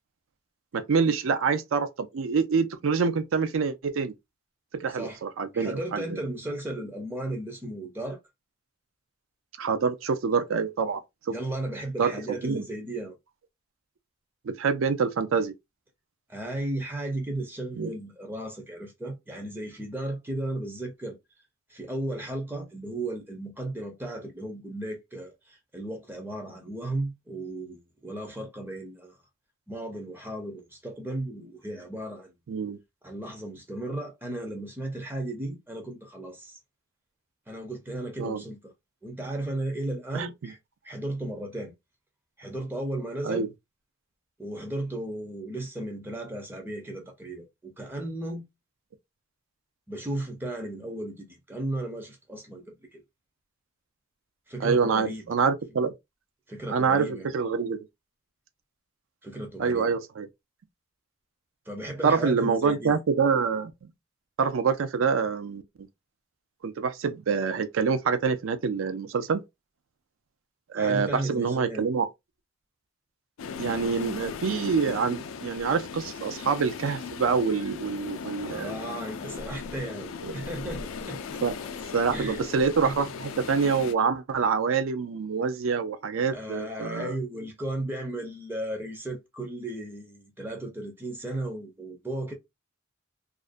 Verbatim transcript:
ما تملش، لا عايز تعرف طب ايه ايه, إيه التكنولوجيا ممكن تعمل فينا ايه تاني. فكره حلوه صح. بصراحه، عجباني حضرت انت عجباني. المسلسل الالماني اللي اسمه دارك؟ حضرت، شفت دارك، ايوه طبعا شفت. يلا انا بحب دارك الحاجات اللي خطير. زي دي أنا. بتحب انت الفانتازي؟ اي حاجه كده تشغل راسك عرفتها، يعني زي في دارك كده انا بتذكر في اول حلقه اللي هو المقدمه بتاعته اللي هو بيقول لك آه، الوقت عباره عن وهم و- ولا فرق بين آه، ماض وحاضر ومستقبل، وهي عباره عن مم. عن لحظه مستمره. انا لما سمعت الحاجه دي انا كنت خلاص، انا قلت انا كده اه وصلت. وانت عارف انا الى الان حضرته مرتين، حضرته اول ما نزل ايوه. وحضرته لسه من ثلاثة اسابيع كده تقريبا، وكانه بشوفه تاني من اول وجديد، كانه انا ما شفته اصلا قبل كده. ايوه فكرته انا عارف، غريب، انا عارف الكلام. فكرته انا عارف غريبه يا الفكره اخي، الغريبه دي. فكرته ايوه غريبه. ايوه صحيح. فبحب تعرف الحاجات اللي الموضوع زي دي. الكهف ده، تعرف موضوع الكهف ده، آم، كنت بحسب آه، هيتكلموا في حاجه تانية في نهايه المسلسل. حاجه آه، تانية بحسب ان زي هم شنو يعني؟ هيتكلموا يعني في عن، يعني عارف قصه اصحاب الكهف بقى وال, وال... وال... اه انت سرحت يعني. صراحة بس لقيته راح راح في حته تانية وعمل عوالم موازيه وحاجات. ف آه والكون بيعمل ريست كل ثلاثة وثلاثين سنه وموضوع كده.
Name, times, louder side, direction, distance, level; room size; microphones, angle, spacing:
voice 1, 0.7-4.1 4.7-6.2 9.6-11.0 11.3-11.4 12.0-12.2 12.4-12.6 14.5-15.5 17.8-17.9 32.5-32.8 38.2-38.4 40.1-40.3 43.2-43.5 54.6-55.9 56.7-57.8 59.6-60.3 62.0-63.7 64.4-65.6 66.6-69.4 70.7-72.1 73.6-78.7 80.2-80.3 81.4-81.5 81.9-87.2, right 5 dB, 85° right, 0.4 m, -26 dB
voice 2, 4.9-5.2 5.5-8.2 11.3-13.1 16.3-21.2 21.7-29.2 29.7-32.3 33.0-36.6 37.5-38.7 39.0-40.6 40.8-41.7 42.4-43.5 44.4-48.4 49.9-53.0 54.5-55.3 56.5-57.3 59.2-60.0 61.7-63.0 70.8-71.9 78.4-81.2 82.1-82.4 82.8-83.0 86.3-92.3, right 1 dB, 10° right, 0.4 m, -35 dB
sound 1, 73.4-83.9, left 5 dB, 85° left, 0.4 m, -38 dB
2.4 x 2.1 x 2.4 m
head